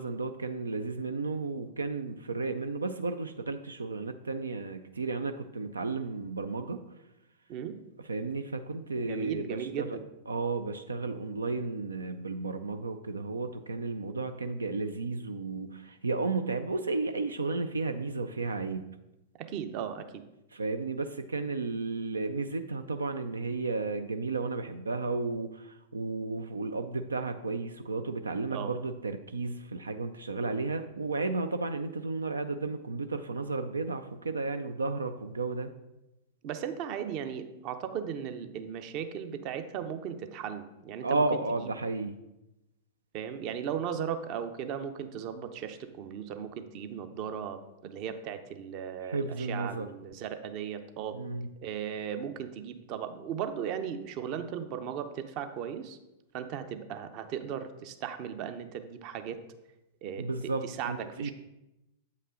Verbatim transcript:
دوت كان لذيذ منه وكان في الرايق منه، بس برضه اشتغلت شغلانات تانية كتير. يعني انا كنت متعلم برمجة امم فاهمني، فكنت جميل جميل بشتغل جدا. اه بشتغل اونلاين بالبرمجة وكده هوت، وكان الموضوع كان جا- لذيذ، وهي اه متعبة. بص، هي اي شغلانة فيها ميزة وفيها عيب اكيد اه اكيد. فاهمني، بس كان ال- ميزتها طبعا ان هي جميلة وانا بحبها و... و... والقبض بتاعها كويس وكده، وبتعلمك اه برضو التركيز في الحاجة وانت شغال عليها. وعيبها طبعا ان انت طول النهار قاعد قدام الكمبيوتر، فنظرك بيضعف وكده يعني، وظهرك والجو ده. بس انت عادي يعني، اعتقد ان ال- المشاكل بتاعتها ممكن تتحل، يعني انت ممكن اه اه ده تجيب، حقيقي. فاهم يعني، لو نظرك او كده ممكن تظبط شاشة الكمبيوتر، ممكن تجيب نظارة اللي هي بتاعت ال- حفظ الأشعة النظر. الزرقاء ديت اه. مم. آه، ممكن تجيب طبعا، وبرضه يعني شغلانة البرمجة بتدفع كويس، فانت هتبقى هتقدر تستحمل بقى ان انت تجيب حاجات آه، ت- بالظبط. تساعدك في.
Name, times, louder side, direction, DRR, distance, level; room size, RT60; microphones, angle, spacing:
voice 1, 0.0-6.8 8.1-9.9 10.3-18.8 20.5-35.7 41.0-42.2 49.0-49.9 51.1-51.5 60.2-61.3, right 3 dB, 90° right, 8 dB, 0.4 m, -33 dB
voice 2, 9.1-10.0 19.4-20.2 28.5-28.7 36.4-41.2 41.6-41.7 43.1-51.2 51.6-56.0 56.3-59.4 60.0-60.3 60.6-61.3, right 8 dB, 45° right, 9 dB, 0.7 m, -37 dB
8.1 x 5.4 x 3.8 m, 0.93 s
hypercardioid pair, 100°, 0 cm